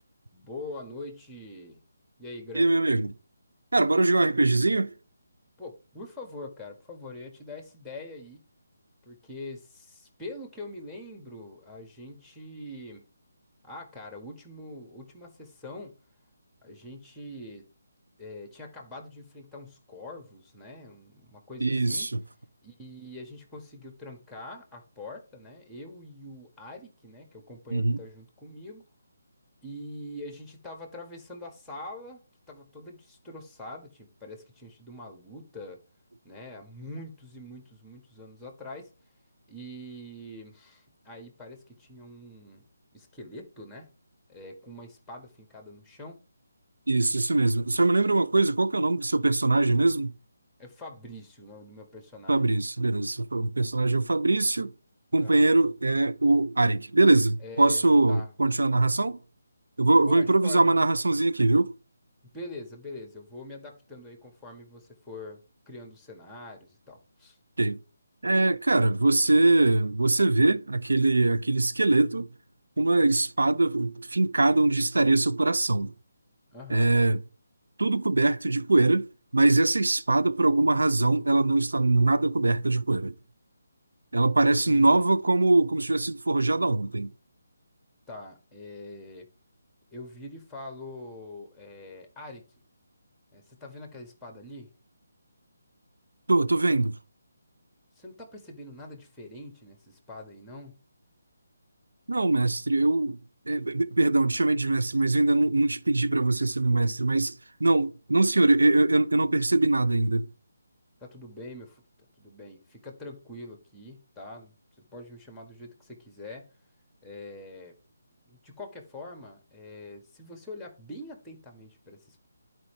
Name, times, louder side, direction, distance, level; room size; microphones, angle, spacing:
voice 1, 0.3-1.8 2.2-2.7 5.6-8.4 9.0-13.0 13.6-15.9 16.6-17.6 18.2-22.1 22.6-28.8 29.6-35.8 36.2-38.9 39.5-42.6 42.9-43.9 44.3-46.2 50.6-52.5 55.2-55.4 57.4-58.3 60.1-60.6 62.3-67.4 76.5-76.9 84.6-85.2 88.1-89.3 89.9-92.4 93.3-94.7 97.9-100.9 111.0-111.8 112.2-114.5 114.9-116.5 117.0-117.7 118.3-122.3, left 1 dB, 5° left, 1.6 m, -44 dB
voice 2, 2.5-3.1 3.7-4.9 21.6-22.2 27.7-28.0 46.9-50.1 52.3-54.7 55.1-59.2 59.8-61.8 67.6-67.8 68.2-72.3 72.8-75.9 76.7-77.2 77.8-83.1 84.1-87.1 96.3-97.0 102.1-103.2 103.5-107.3 107.6-110.3, right 2 dB, 80° right, 0.7 m, -22 dB
11.5 x 4.5 x 3.3 m
figure-of-eight pair, 150°, 0 cm